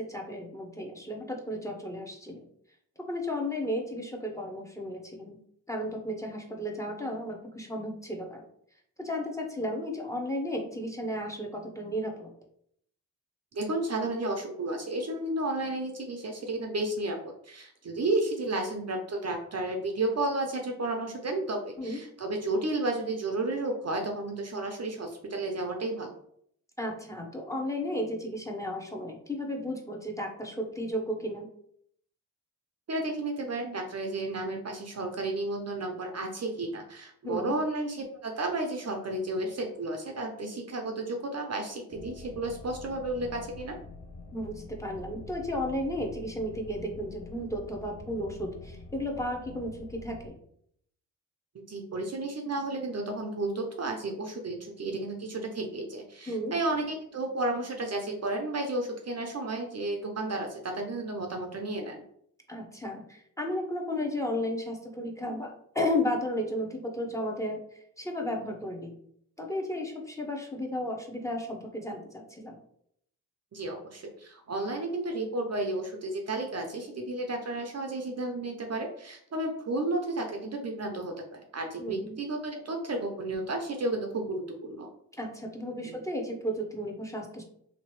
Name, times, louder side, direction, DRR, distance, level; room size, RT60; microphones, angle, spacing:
voice 1, 0.0-2.5 3.0-5.4 5.7-8.4 9.0-12.3 21.8-22.0 26.8-31.5 37.2-37.6 44.3-50.4 56.3-56.5 62.5-67.6 68.0-68.9 69.4-72.0 72.3-72.5 81.8-82.2 85.2-87.4, left 1 dB, 10° left, 2 dB, 0.9 m, -34 dB
voice 2, 13.5-26.2 32.9-43.7 51.5-62.0 73.5-84.9 85.8-86.0, right 2 dB, 40° right, 3 dB, 0.7 m, -32 dB
sound 1, 41.9-50.3, left 3 dB, 80° left, 0.8 m, -46 dB
2.8 x 2.6 x 3.0 m, 0.67 s
supercardioid pair, 45°, 41 cm